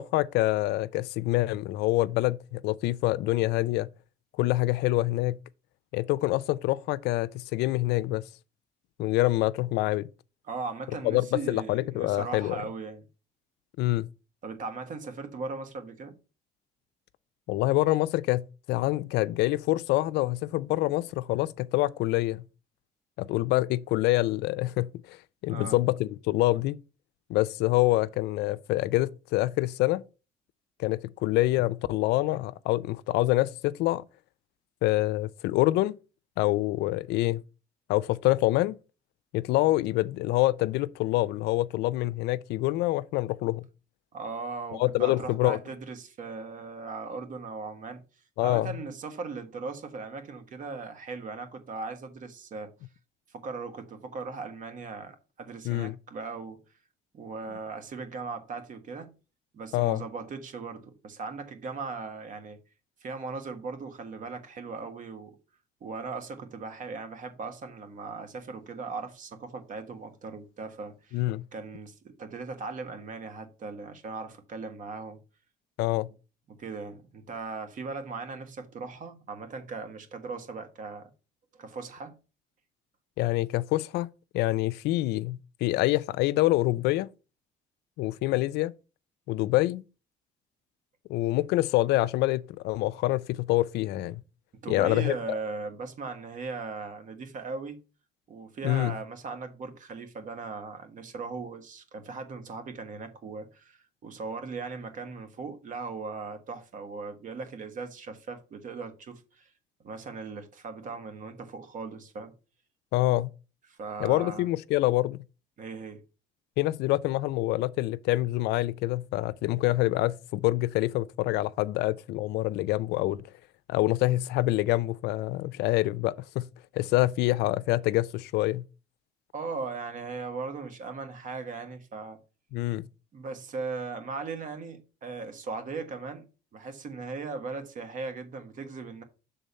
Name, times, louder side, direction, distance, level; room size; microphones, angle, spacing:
voice 1, 0.0-3.9 4.4-5.4 5.9-8.2 9.0-10.1 11.0-12.6 13.8-14.1 17.5-22.4 23.2-25.2 25.4-26.8 27.3-30.0 30.8-34.0 34.8-36.0 36.4-37.4 37.9-38.8 39.3-43.7 44.8-45.6 48.4-48.7 55.6-55.9 59.7-60.0 71.1-71.4 75.8-76.1 83.2-84.1 84.3-87.1 88.0-88.7 89.3-89.8 91.1-94.2 94.7-95.4 98.6-98.9 112.9-113.3 114.0-115.2 116.6-123.2 123.7-126.5 126.7-128.6 132.5-132.9, left 17 dB, 85° left, 0.4 m, -26 dB
voice 2, 10.4-13.0 14.4-16.2 25.5-25.8 44.1-48.0 48.4-52.7 53.3-56.6 57.1-59.1 59.5-62.6 63.0-65.4 65.8-71.2 71.5-75.2 76.5-81.1 81.5-82.2 94.6-97.8 98.3-109.5 109.8-112.3 113.7-114.5 115.6-116.0 129.3-132.2 133.1-139.0, right 4 dB, 50° right, 1.4 m, -38 dB
6.9 x 3.8 x 5.2 m
cardioid pair, 110°, 17 cm